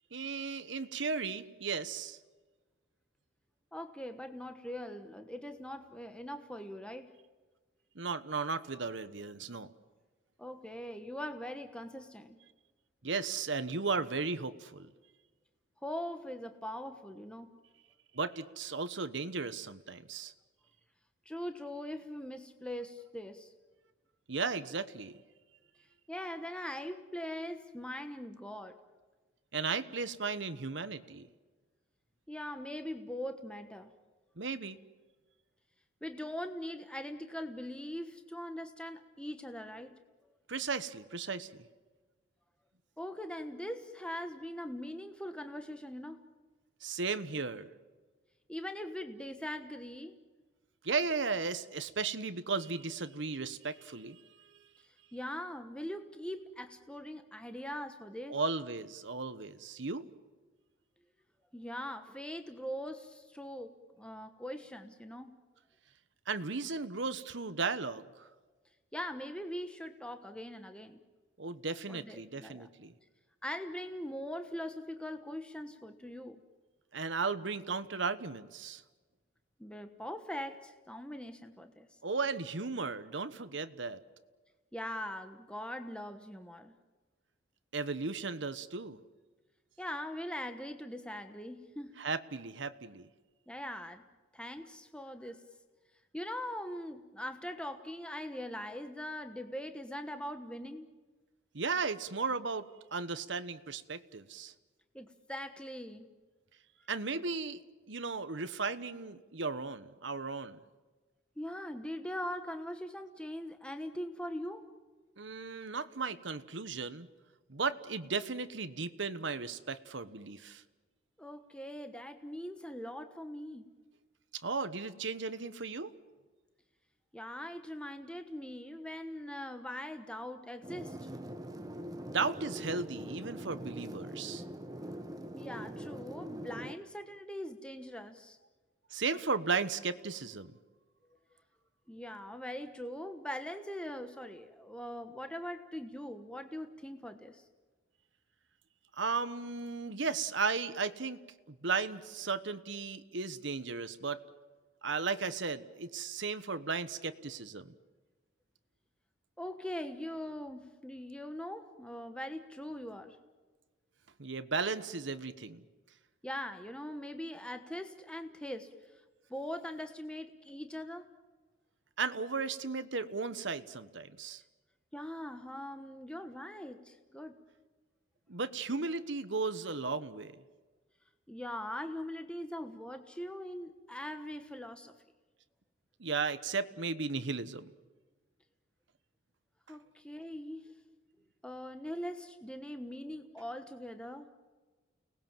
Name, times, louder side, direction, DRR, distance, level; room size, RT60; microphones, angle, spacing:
voice 1, 0.1-2.2 7.9-9.7 13.0-14.9 18.1-20.3 24.3-25.1 29.5-31.3 34.4-34.8 40.5-41.5 46.8-47.7 50.8-54.5 58.3-60.1 66.3-68.3 71.4-72.9 76.9-78.8 82.0-84.0 87.7-89.0 92.0-93.1 101.5-104.5 106.9-107.6 107.9-110.6 115.2-117.1 117.5-120.6 124.3-125.9 132.1-134.4 138.9-140.6 148.9-151.2 151.5-154.2 154.8-157.7 164.2-165.6 172.0-174.4 178.3-180.4 186.0-187.7, right 4 dB, 70° right, 12 dB, 1.1 m, -35 dB
voice 2, 3.7-7.1 10.4-12.4 15.8-17.5 21.2-23.5 26.1-28.8 32.3-33.9 36.0-40.0 43.0-46.2 48.5-50.2 55.1-58.3 61.5-65.3 68.9-71.0 71.9-72.7 73.4-76.4 79.6-81.9 84.7-86.7 89.8-91.9 93.5-94.0 94.3-95.4 96.1-100.9 104.9-106.1 111.4-114.7 121.2-123.7 127.1-131.0 135.3-138.4 141.1-141.2 141.9-147.4 159.4-163.2 166.2-168.7 169.3-171.1 174.9-177.4 181.3-184.9 189.7-190.7 191.4-194.3, left 1 dB, 5° left, 7 dB, 1.2 m, -41 dB
sound 1, 130.6-136.7, right 1 dB, 20° right, 1.2 m, -43 dB
30.0 x 19.5 x 7.5 m, 1.3 s
head